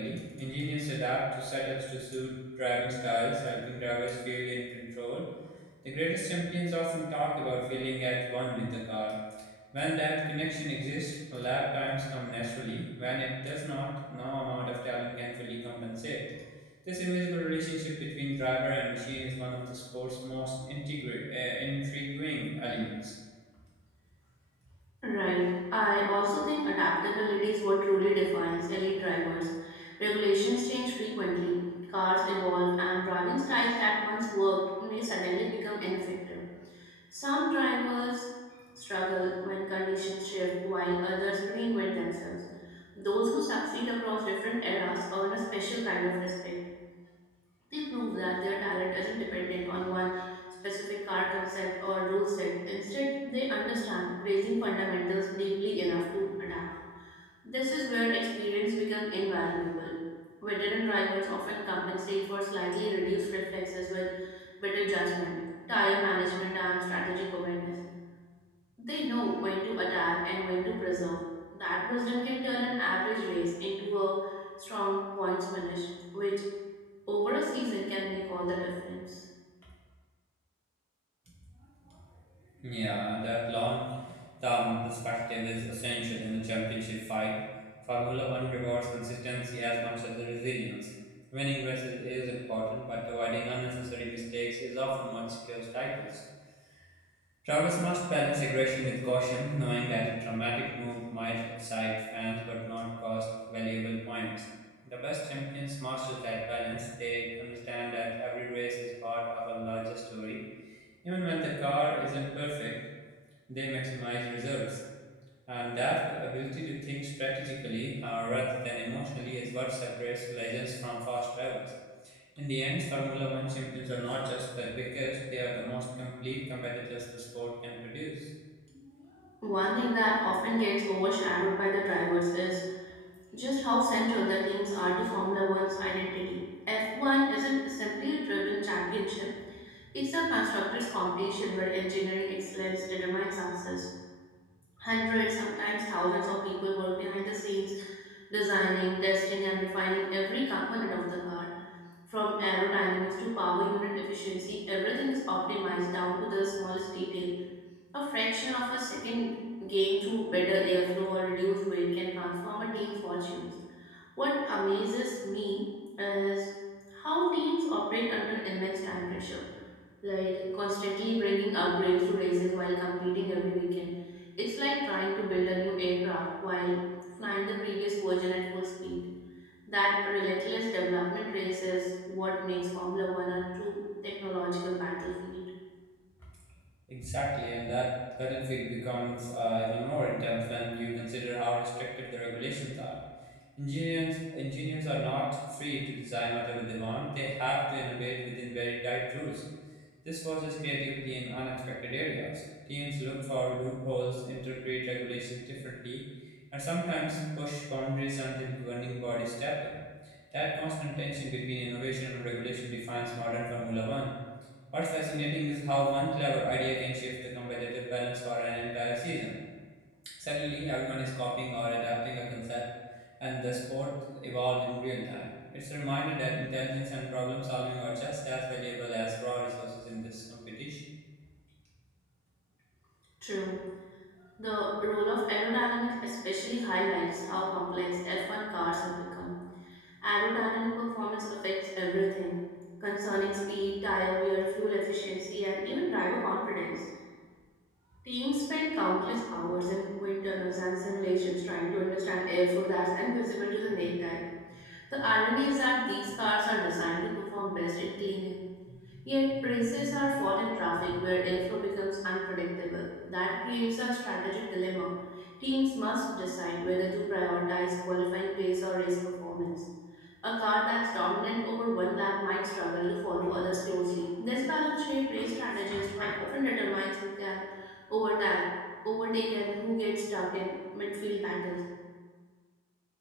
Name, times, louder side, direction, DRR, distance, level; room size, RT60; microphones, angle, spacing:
voice 1, 0.0-5.3 5.8-16.2 16.9-23.1 81.9-82.0 82.6-87.4 87.9-90.9 91.3-96.2 97.4-104.4 104.9-110.4 110.6-112.7 113.5-114.8 115.5-121.7 122.0-128.3 186.9-193.0 193.6-199.4 200.1-202.4 202.7-209.8 210.0-214.1 214.7-219.3 220.2-222.7 223.2-230.8 258.7-259.0 259.6-259.8, right 1 dB, 30° right, -5 dB, 0.5 m, -34 dB
voice 2, 25.0-31.6 31.9-36.4 36.7-38.3 38.7-42.4 42.7-46.6 47.7-59.9 60.4-65.4 65.7-67.8 68.8-71.2 71.5-75.9 76.1-76.4 77.1-79.2 128.8-129.0 129.4-132.9 133.3-143.9 144.8-151.6 152.1-157.3 157.9-163.5 163.8-165.6 166.0-166.5 166.9-169.4 170.0-176.8 177.2-179.0 179.7-185.4 233.2-233.6 234.4-239.3 239.7-242.4 242.8-246.9 248.0-254.2 254.5-258.4 259.1-269.7 270.0-278.4 278.8-281.6, equal, 10° left, -7 dB, 1.1 m, -31 dB
5.6 x 2.1 x 4.0 m, 1.5 s
head